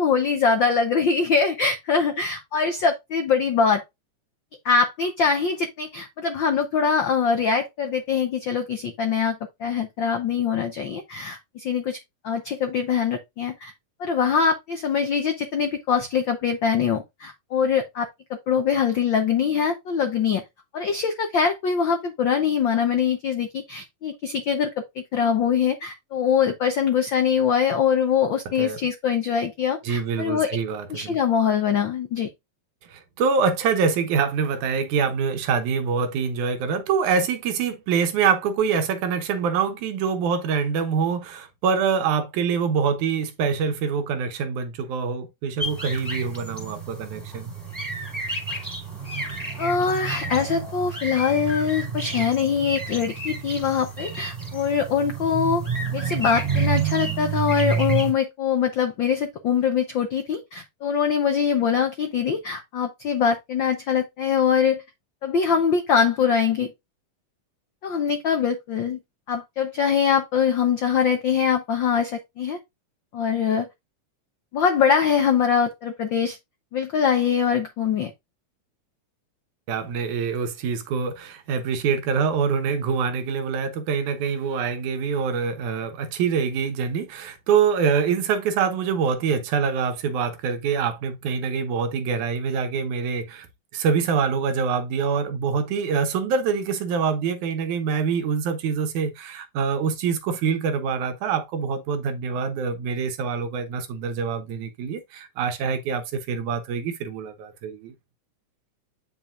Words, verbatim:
होली ज़्यादा लग रही है। और सबसे बड़ी बात कि आपने चाहे जितने मतलब हम लोग थोड़ा अ, रियायत कर देते हैं कि चलो किसी का नया कपड़ा है, खराब नहीं होना चाहिए। किसी ने कुछ अच्छे कपड़े पहन रखे हैं, पर वहाँ आपने समझ लीजिए जितने भी कॉस्टली कपड़े पहने हो और आपके कपड़ों पे हल्दी लगनी है तो लगनी है। और इस चीज़ का ख़ैर कोई वहाँ पे बुरा नहीं माना। मैंने ये चीज़ देखी कि किसी के अगर कपड़े खराब हुए हैं, तो वो पर्सन गुस्सा नहीं हुआ है और वो बात उसने है। इस चीज़ को एन्जॉय किया जी, और बिल्कुल वो एक सही बात है, खुशी का बिल्कुल। माहौल बना। जी। तो अच्छा जैसे कि आपने बताया कि आपने शादी में बहुत ही एन्जॉय करा, तो ऐसी किसी प्लेस में आपका कोई ऐसा कनेक्शन बना हो कि जो बहुत रैंडम हो, पर आपके लिए वो बहुत ही स्पेशल फिर वो कनेक्शन बन चुका हो, बेशक वो कहीं भी हो बना हो आपका कनेक्शन? अ, ऐसा तो फ़िलहाल कुछ है नहीं, एक लड़की थी वहाँ पे और उनको मेरे से बात करना अच्छा लगता था और वो मेरे को मतलब मेरे से तो उम्र में छोटी थी, तो उन्होंने मुझे ये बोला कि दीदी आपसे बात करना अच्छा लगता है और कभी हम भी कानपुर आएँगे। तो हमने कहा बिल्कुल, आप जब चाहें आप हम जहाँ रहते हैं आप वहाँ आ सकते हैं और बहुत बड़ा है हमारा उत्तर प्रदेश, बिल्कुल आइए और घूमिए। आपने ए, उस चीज़ को एप्रिशिएट करा और उन्हें घुमाने के लिए बुलाया, तो कहीं न कहीं वो आएँगे भी और अ, अच्छी रहेगी जर्नी। तो अ, इन सब के साथ मुझे बहुत ही अच्छा लगा आपसे बात करके। आपने कहीं न कहीं बहुत ही गहराई में जाके मेरे सभी सवालों का जवाब दिया और बहुत ही अ, सुंदर तरीके से जवाब दिया। कहीं न कहीं मैं भी उन सब चीज़ों से अ, उस चीज़ को फ़ील कर पा रहा था। आपको बहुत-बहुत धन्यवाद अ, मेरे सवालों का इतना सुंदर जवाब देने के लिए। आशा है कि आपसे फिर बात होएगी, फिर मुलाकात होएगी।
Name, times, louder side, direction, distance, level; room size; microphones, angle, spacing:
voice 1, 0.0-3.8 4.6-12.0 12.2-13.7 14.0-20.4 20.7-30.5 30.9-32.3 49.6-55.6 55.9-64.8 65.2-66.7 67.8-69.0 69.3-72.6 73.1-73.7 74.5-76.4 76.7-78.1, left 6 dB, 80° left, 1.0 m, -23 dB
voice 2, 29.8-31.2 32.9-47.5 79.7-93.5 93.7-107.9, right 6 dB, 80° right, 2.5 m, -25 dB
sound 1, 45.6-58.1, right 5 dB, 5° right, 2.2 m, -29 dB
8.8 x 5.8 x 2.5 m
omnidirectional pair, 3.5 m